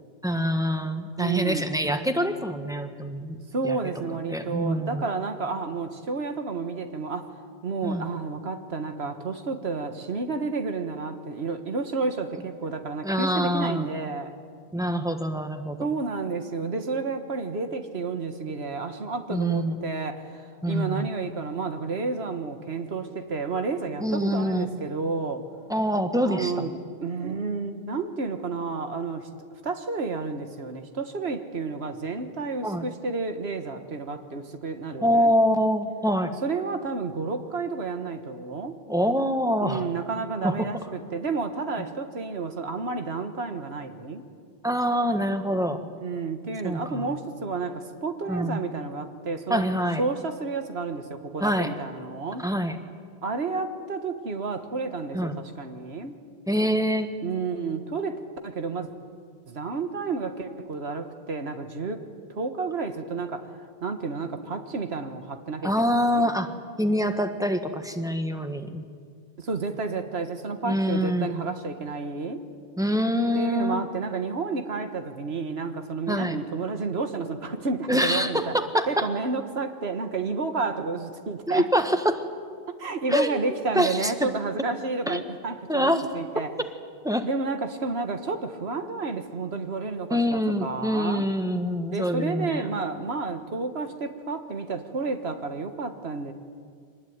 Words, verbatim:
ああ、大変ですよね。火傷ですもんね、でも、焼けそうですね、とくって。う割と。だかん。らなんか、あ、もう父親とかも見てても、あ、もう、あうん。あ、分かった、なんか年取ったらシミが出てくるんだなって、いろ色白い人って結構だからなんか変性できないんあで。あ、なるほどなるほど。そうなんですよ。で、それがやっぱり出てきてよんじゅう過ぎで、あ、しまっうたと思っん。て、今何うん。がいいかな、まあ、だからレーザーも検討してて、まあ、レーザーやっうたことあるんですけんうんうん。ど、ああ、どうでした？あの、うーん、なんていうのかな、あの、ひとふた種類あるんですよね。一種類っていうのが全体薄くしはい。てるレーザーっていうのがあって薄くなある。あ、はい。それは多分ご、ろっかいとかやんないと思う。うん、なかなかダメらしくっああ。て、でもただ一ついいのは、そのあんまりダウンタイムがない。ああ、なるほど。うん、っていうのと、あともうそうか。一つはなんかスポットレーザーうん。みたいなのがあって、そはいのはい。照射するやつがあるんですよ、ここだはい。けみたいなの。はい。あれやった時は取れたんですよ、は確かに。い。ええ。うん、取れたけど、まずダウンタイムが結構だるくて、なんかじゅう、とおかぐらいずっとなんか、なんていうの、なんかパッチみたいなのを貼ってなきゃあいけない。あ、あ、日に当たったりとかしないように。そう、絶対絶対、で、そのパうッチを絶対に剥がしん。ちゃいけない。うっていうのもあって、なんーん。か日本に帰った時に、なんかそのみんなのはい。友達に「どうしたの？そのパッチみたいなのは」って言ったら、結構面倒くさくて、なんかイボがとか嘘ついて「イボができたんでね、ちょっと恥ずかしい」とか言って、なんか超嘘ついて。でもなんかしかもなんかちょっと不安じゃないですか、ほんとに取れるのうかしらとん、うんか。うんうん、で、そうですそれで、ね。まあまあ、透過してパッて見たら取れたから良かったんで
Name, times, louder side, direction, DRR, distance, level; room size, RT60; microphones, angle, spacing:
voice 1, 0.2-3.4 3.6-3.8 4.3-5.1 7.8-8.1 13.0-13.9 14.7-15.8 19.3-19.8 20.6-21.1 24.0-24.8 25.7-26.7 32.6-32.9 35.0-36.4 38.9-39.8 40.4-40.7 44.6-45.9 46.6-47.1 48.3-48.6 49.5-50.0 51.4-51.7 52.4-52.8 55.1-55.4 56.5-57.1 65.6-66.5 66.8-68.9 70.6-71.4 72.8-73.8 76.1-76.4 77.9-79.1 81.5-82.2 83.1-83.5 83.7-84.1 85.1-85.2 85.7-86.0 86.3-86.7 87.0-87.3 90.1-92.7, equal, 5° right, 7 dB, 1.4 m, -25 dB
voice 2, 1.2-1.6 3.5-7.3 7.6-14.3 15.8-25.4 26.3-26.7 27.0-29.3 29.6-35.3 36.4-38.8 39.6-44.2 46.0-49.6 50.0-52.5 53.2-56.1 57.2-58.9 59.5-62.0 62.3-63.5 63.8-66.3 69.4-72.5 73.3-78.4 78.9-81.7 82.7-86.5 87.2-91.3 91.9-96.3, right 4 dB, 90° right, 7 dB, 1.8 m, -31 dB
24.0 x 20.0 x 9.4 m, 2.1 s
omnidirectional pair, 1.0 m